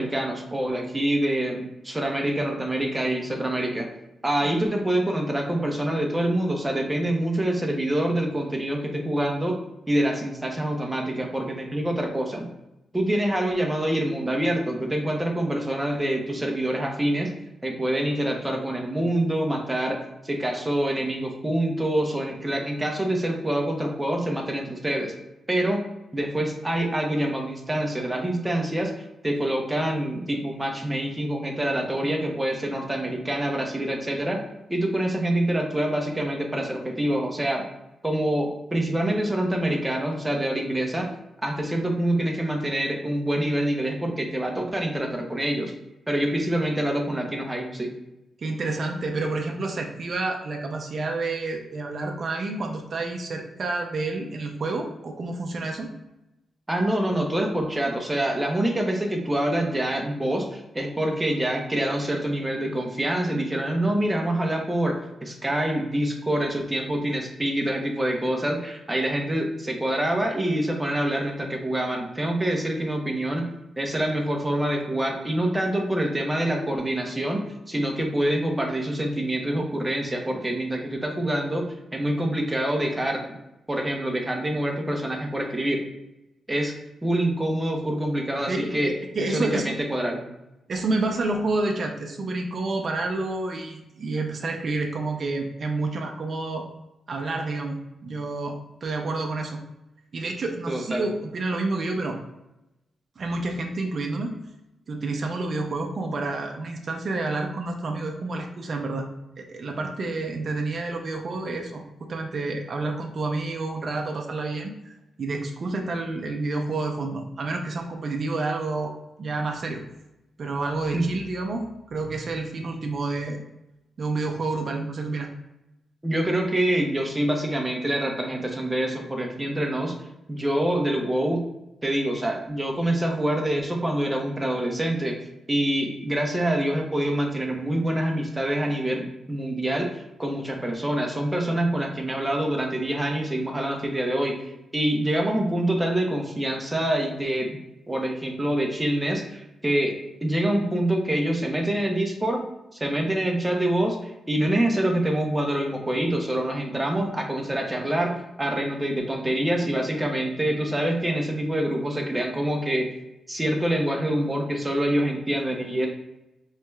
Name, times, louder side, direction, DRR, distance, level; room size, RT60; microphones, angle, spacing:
voice 1, 0.0-3.9 4.2-9.6 9.9-12.5 12.9-17.3 17.6-20.0 20.2-25.1 25.5-25.8 26.1-28.9 29.2-34.4 34.7-37.6 38.0-41.1 41.4-45.7 46.1-47.9 56.7-73.5 73.8-83.2 83.7-85.8 86.5-86.7 87.0-88.9 89.2-90.2 100.7-101.1 120.9-121.1 126.0-129.9 130.3-131.4 131.8-135.2 135.5-144.3 144.7-147.6 147.9-152.4 152.8-162.9 163.3-165.9, right 1 dB, 15° right, 1 dB, 0.9 m, -26 dB
voice 2, 48.4-55.9 88.5-89.8 90.7-96.6 97.1-99.6 100.1-102.2 103.2-104.4 104.9-109.1 109.4-111.8 112.1-118.9 119.2-119.8 120.4-123.4 124.0-125.3, right 3 dB, 50° right, 2 dB, 0.5 m, -29 dB
4.7 x 3.2 x 2.3 m, 0.92 s
cardioid pair, 90°, 0 cm